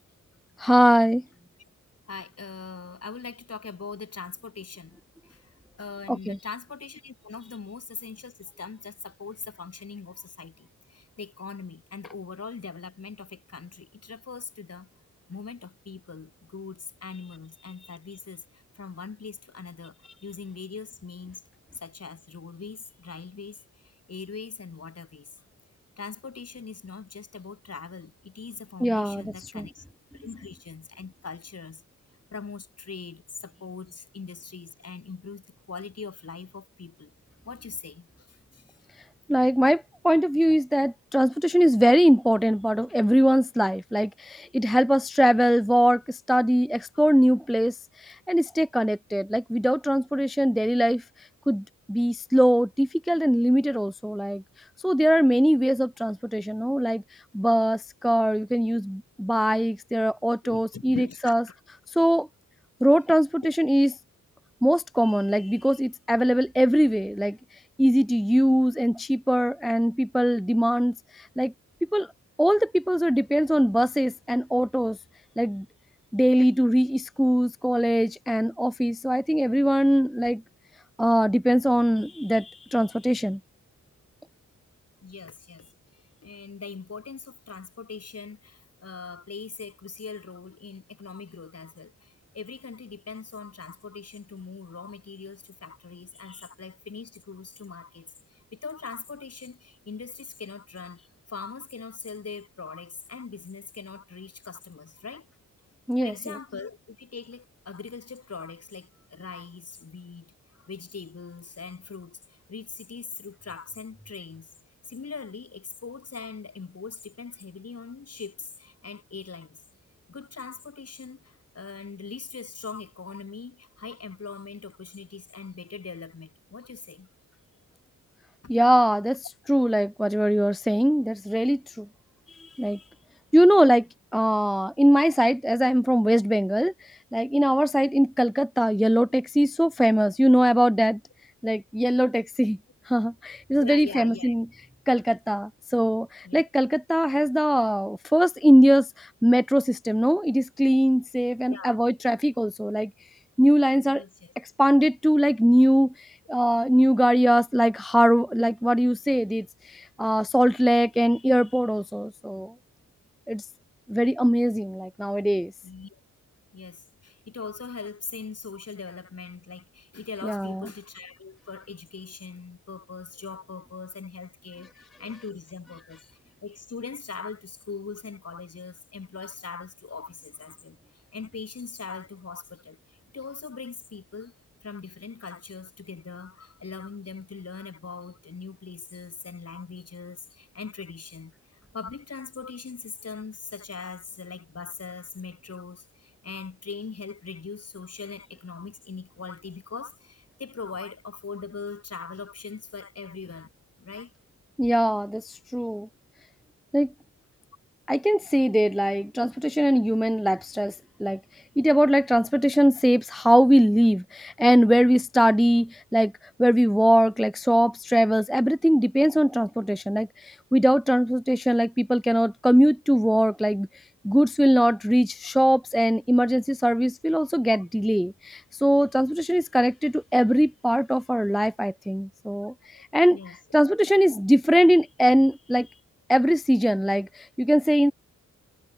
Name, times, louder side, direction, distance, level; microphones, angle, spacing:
voice 1, 0.6-1.2 6.1-6.4 28.8-29.7 39.3-54.4 54.8-57.0 57.3-61.4 62.0-62.3 62.8-63.9 64.6-67.4 67.8-71.5 71.9-72.1 72.4-75.0 75.4-75.7 76.1-80.4 81.0-83.4 105.9-106.1 128.5-131.9 132.3-132.8 133.3-133.9 134.1-141.0 141.4-142.6 142.9-144.5 144.9-152.9 153.4-154.0 154.4-162.5 163.3-163.4 163.9-165.5 170.2-170.7 204.6-205.9 206.7-206.9 207.9-210.7 211.0-211.2 211.6-216.1 216.4-235.7 236.1-237.9, equal, ahead, 0.5 m, -21 dB
voice 2, 2.1-5.0 5.3-5.4 5.8-14.9 15.3-20.0 20.2-21.4 21.8-23.6 24.1-25.3 26.0-29.8 30.1-31.8 32.3-35.4 35.7-37.1 37.5-38.3 38.5-38.6 60.4-61.6 85.0-85.7 86.2-98.1 98.5-101.0 101.3-105.3 106.0-110.3 110.6-114.5 114.9-119.6 120.1-127.1 128.4-128.5 143.5-144.3 146.2-146.4 151.5-151.8 153.9-154.3 165.6-166.0 166.5-176.1 176.4-180.8 181.1-182.8 183.1-184.3 184.6-191.3 191.7-203.5 203.8-204.1 224.6-224.7 227.5-227.6 232.7-232.8 233.1-233.4, left 5 dB, 45° left, 5.5 m, -40 dB
cardioid pair, 80°, 33 cm